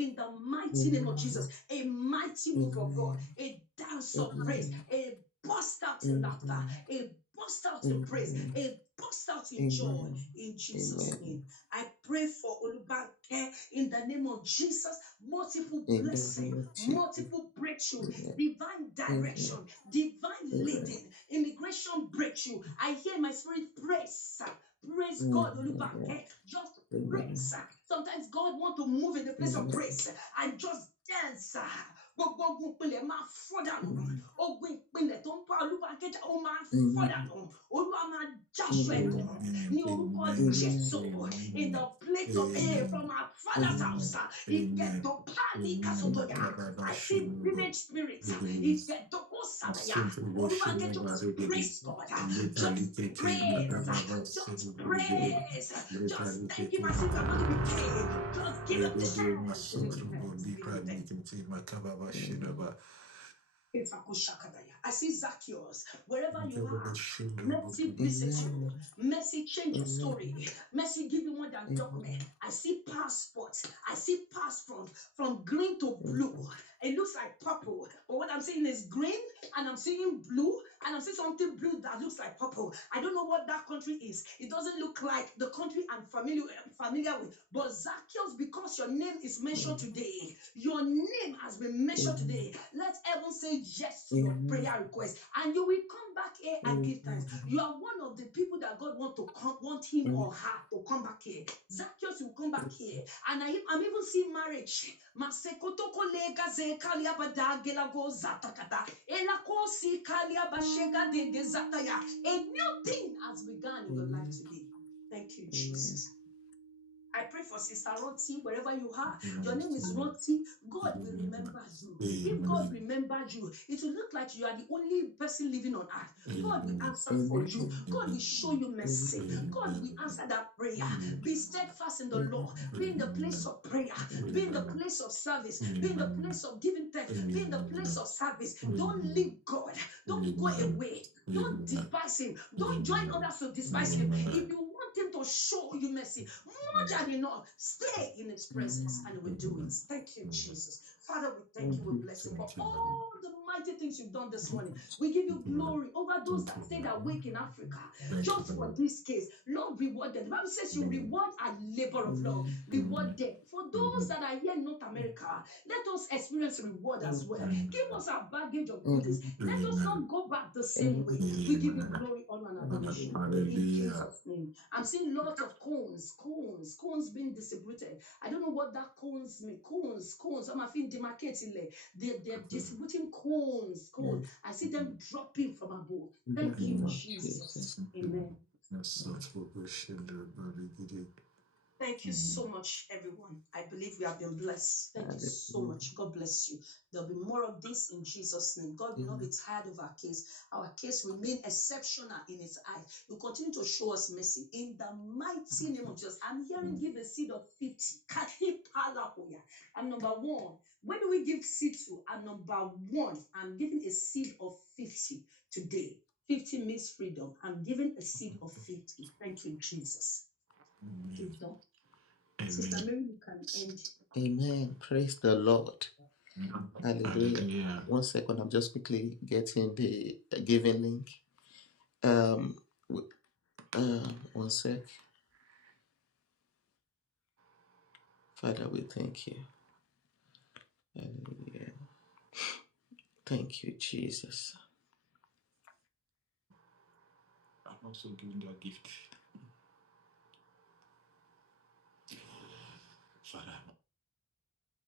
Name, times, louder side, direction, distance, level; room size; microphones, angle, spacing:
voice 1, 0.0-10.1 10.3-11.4 11.7-24.5 24.8-26.7 27.1-36.7 36.9-46.5 46.8-51.0 51.4-52.7 53.2-54.5 54.8-61.0 63.7-67.0 67.4-114.6 115.1-116.1 117.1-141.0 141.3-173.1 173.5-186.1 186.4-188.3 191.8-210.5 210.8-214.5 214.8-215.2 215.5-215.9 216.3-218.8 219.2-220.2 221.2-221.5 222.6-223.9, left 2 dB, 55° left, 1.2 m, -37 dB
voice 2, 0.7-1.4 2.6-3.2 4.1-4.8 6.0-6.8 7.8-8.5 9.6-10.1 10.7-11.4 15.9-17.0 18.0-18.3 19.1-19.5 20.5-21.0 25.2-25.4 25.9-26.1 26.9-27.4 29.4-29.8 33.8-34.2 36.7-37.1 38.7-39.2 40.4-40.9 42.6-42.8 43.6-43.8 46.0-46.5 53.6-53.9 55.2-55.3 57.5-58.0 59.7-60.2 62.1-62.6 68.0-68.9 69.7-70.5 71.7-72.2 76.0-76.2 89.6-89.8 92.0-92.4 94.1-94.7 96.6-97.5 100.0-100.2 113.9-114.4 115.5-116.0 127.1-127.8 128.8-129.4 130.8-131.2 132.1-132.5 148.5-149.7 151.6-152.0 154.5-154.6 157.1-157.2 157.7-158.1 162.1-162.6 165.0-165.1 167.0-167.2 168.8-169.2 170.8-171.0 172.6-173.4 184.0-184.2 186.3-187.7 189.0-189.3 195.0-195.3 195.6-195.7 199.0-199.3 224.2-225.7 226.8-227.4 227.9-231.1 232.0-232.5 232.9-233.0 233.7-235.0 238.4-239.3 241.0-241.3 242.3-242.6 243.3-244.5, left 4 dB, 90° left, 0.5 m, -34 dB
voice 3, 38.9-41.8 42.3-43.0 43.6-44.1 44.5-45.1 45.5-47.7 48.2-48.8 49.6-51.7 52.2-55.3 55.9-63.3 66.4-68.1 119.2-120.1 120.8-121.5 122.0-122.8 126.3-126.9 127.9-128.6 129.2-130.2 130.9-131.2 132.7-133.4 134.2-134.7 135.6-136.3 137.1-138.0 138.6-139.2 140.1-140.8 141.3-141.9 142.6-143.2 143.7-144.5 146.7-147.0 149.2-149.7 150.2-150.6 151.7-151.9 152.3-153.0 155.5-155.7 156.3-156.9 158.1-158.7 160.7-161.1 162.7-163.1 163.7-164.1 167.4-167.8 169.4-170.0 171.2-172.0 172.7-174.1 182.5-182.7 184.8-184.9 186.6-186.9 187.8-188.4 188.7-191.1 192.0-192.4 197.1-197.2 206.6-206.8 218.3-218.4 220.8-221.3 222.4-222.8 223.5-223.6 226.4-227.9 247.7-249.1 252.1-252.9 253.2-253.7, right 2 dB, 80° right, 0.6 m, -37 dB
Bass guitar, 110.6-117.7, right 4 dB, 10° left, 2.1 m, -41 dB
4.3 x 2.6 x 3.0 m
head